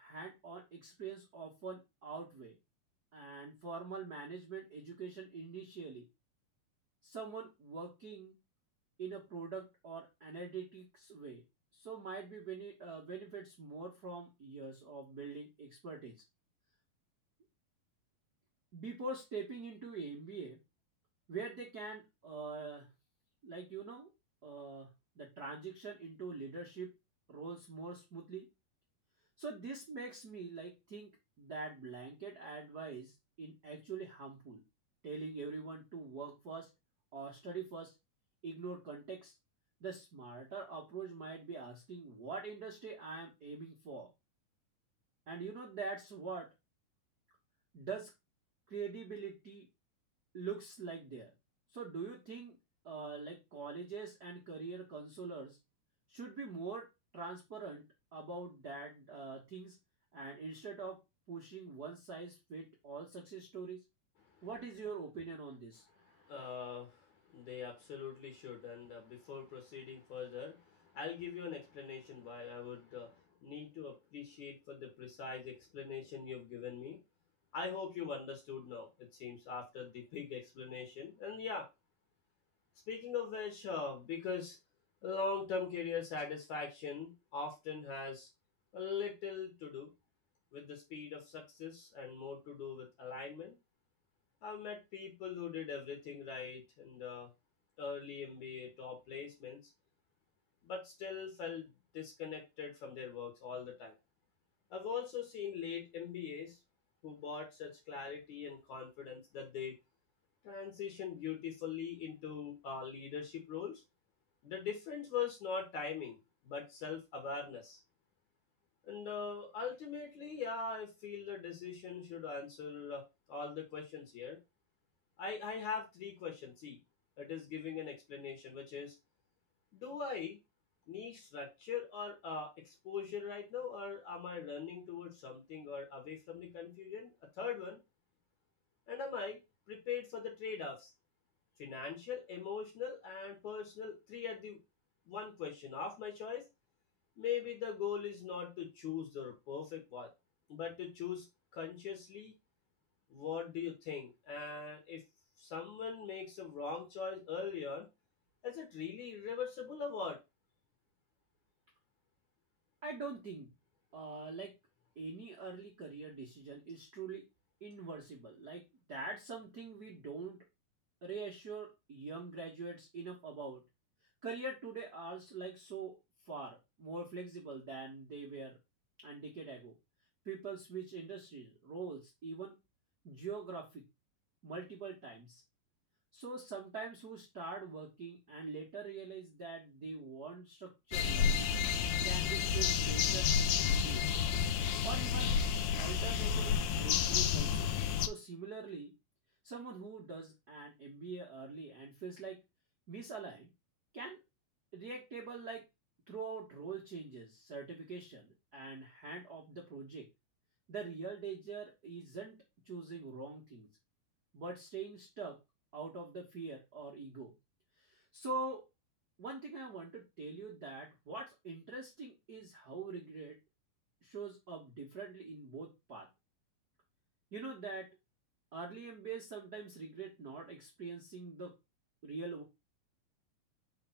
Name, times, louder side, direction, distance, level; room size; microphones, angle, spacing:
voice 1, 0.0-2.6 3.1-6.1 7.0-8.4 9.0-11.4 11.7-16.2 18.7-20.6 21.3-22.9 23.4-24.1 24.4-26.9 27.3-28.5 29.4-31.1 31.4-34.6 35.0-36.7 37.1-37.9 38.4-39.3 39.8-44.1 45.3-46.5 47.7-48.1 48.7-49.7 50.3-51.3 51.7-52.6 52.8-55.6 56.1-56.9 57.1-57.9 58.1-59.8 60.1-61.0 61.3-63.8 64.4-66.3 162.8-163.5 163.9-164.5 164.9-167.2 167.6-170.4 171.0-173.6 174.2-176.0 176.2-178.6 179.0-179.8 180.2-182.5 183.0-183.9 184.4-185.4 186.1-191.6 192.0-194.1 194.8-195.3 195.7-197.7 198.0-198.9 199.4-202.4 202.9-203.5 203.9-204.2 204.7-205.6 206.1-210.1 210.7-212.4 212.6-213.7 214.3-215.4 215.7-217.3 217.8-218.6 219.2-223.4 224.0-226.1 227.3-227.9 228.5-231.5 232.0-232.4, right 4 dB, 80° right, 0.8 m, -44 dB
voice 2, 66.3-67.1 67.3-77.0 77.5-81.7 82.9-84.6 85.0-88.3 88.7-89.9 90.5-93.6 94.4-97.3 97.8-99.6 100.6-101.7 101.9-103.9 104.7-106.6 107.0-109.7 110.4-113.8 114.4-116.2 116.4-117.8 118.8-123.0 123.3-124.4 125.2-126.8 127.2-128.9 129.7-130.4 130.9-137.8 138.9-139.4 139.7-140.9 141.6-144.6 145.1-146.4 147.2-150.1 150.5-151.3 151.5-152.3 153.1-155.0 155.4-157.9 158.4-160.2, left 6 dB, 60° left, 2.6 m, -42 dB
sound 1, 190.9-198.1, left 7 dB, 85° left, 2.3 m, -31 dB
5.7 x 3.4 x 5.5 m
omnidirectional pair, 4.1 m